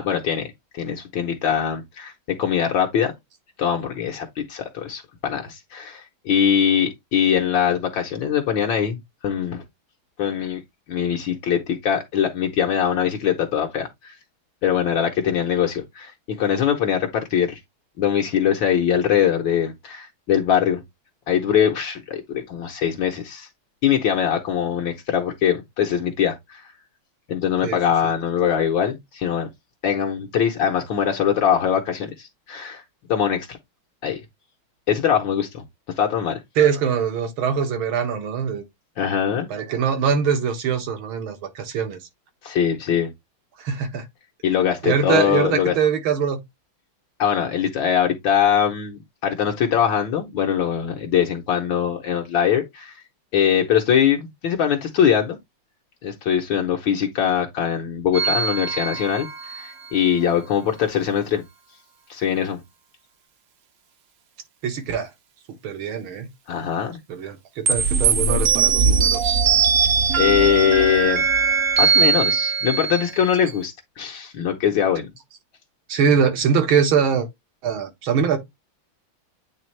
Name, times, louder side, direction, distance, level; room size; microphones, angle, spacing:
voice 1, 0.0-2.1 2.4-3.1 3.6-9.6 10.2-10.6 10.9-14.2 14.6-17.6 18.0-20.8 21.3-23.5 23.8-26.6 27.3-29.5 29.8-32.8 33.1-33.6 34.0-34.2 34.9-35.6 36.0-36.4 39.0-39.5 42.4-43.1 44.4-45.8 47.2-53.0 53.3-55.4 56.0-61.4 62.1-62.6 66.5-67.0 70.2-71.3 71.8-75.1, left 8 dB, 65° left, 1.6 m, -22 dB
voice 2, 36.6-38.6 39.5-42.0 43.6-44.1 44.8-46.4 64.6-65.1 65.6-66.3 67.1-69.4 75.9-77.3 77.6-78.4, right 7 dB, 75° right, 2.1 m, -22 dB
sound 1, 58.1-59.7 67.7-73.4, right 6 dB, 55° right, 1.1 m, -20 dB
8.9 x 3.4 x 3.2 m
omnidirectional pair, 2.3 m